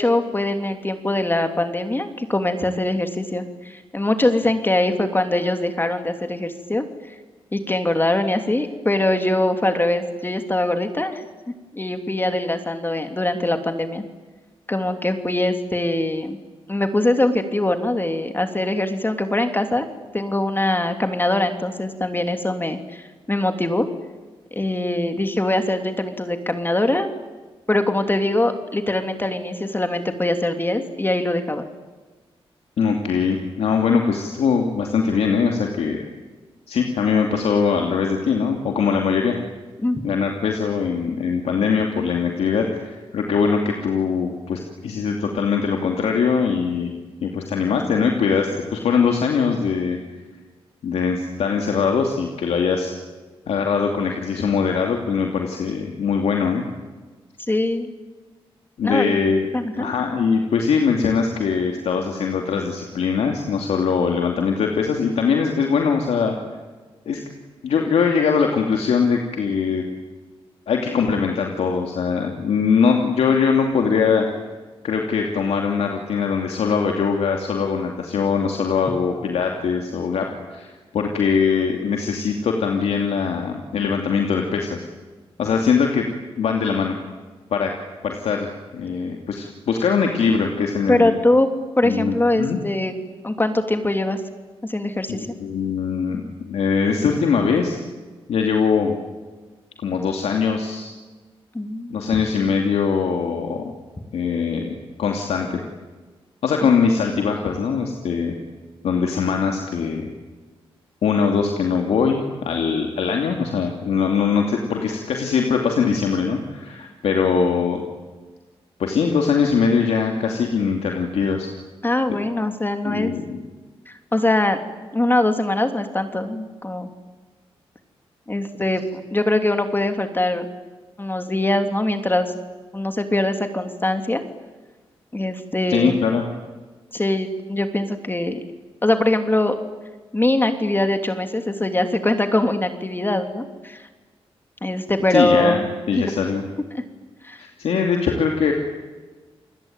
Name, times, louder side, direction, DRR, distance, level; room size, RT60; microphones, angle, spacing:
voice 1, 0.0-7.1 7.5-11.2 11.7-14.0 14.7-16.4 16.7-19.9 20.1-23.9 24.5-27.1 27.7-31.6 39.8-40.0 57.5-57.9 58.8-59.2 59.5-59.9 90.9-91.5 91.8-92.9 93.2-94.2 94.6-95.3 101.5-102.2 106.6-106.7 121.8-123.1 123.9-124.6 124.9-126.9 128.3-130.5 131.0-132.3 132.7-134.2 135.1-136.0 136.9-138.4 138.8-139.5 140.1-143.8 144.6-145.6 145.9-146.1 146.7-146.8 147.2-147.4, left 1 dB, 20° left, 6 dB, 3.1 m, -22 dB
voice 2, 32.8-36.0 36.7-39.3 40.0-46.9 47.2-50.0 50.8-52.9 53.5-56.6 58.8-59.5 59.8-66.4 67.1-67.2 67.6-69.8 70.7-74.3 74.8-84.8 85.4-86.9 87.5-87.7 88.0-91.1 91.8-92.6 95.1-97.8 98.3-98.9 99.8-100.9 101.9-103.7 104.1-105.6 106.4-108.3 108.8-110.1 111.0-117.8 118.8-121.5 122.8-123.4 135.7-136.2 145.1-145.6 145.9-146.4 147.4-148.5, left 6 dB, 90° left, 2 dB, 2.7 m, -21 dB
29.0 x 20.5 x 9.4 m, 1.3 s
cardioid pair, 70°, 10 cm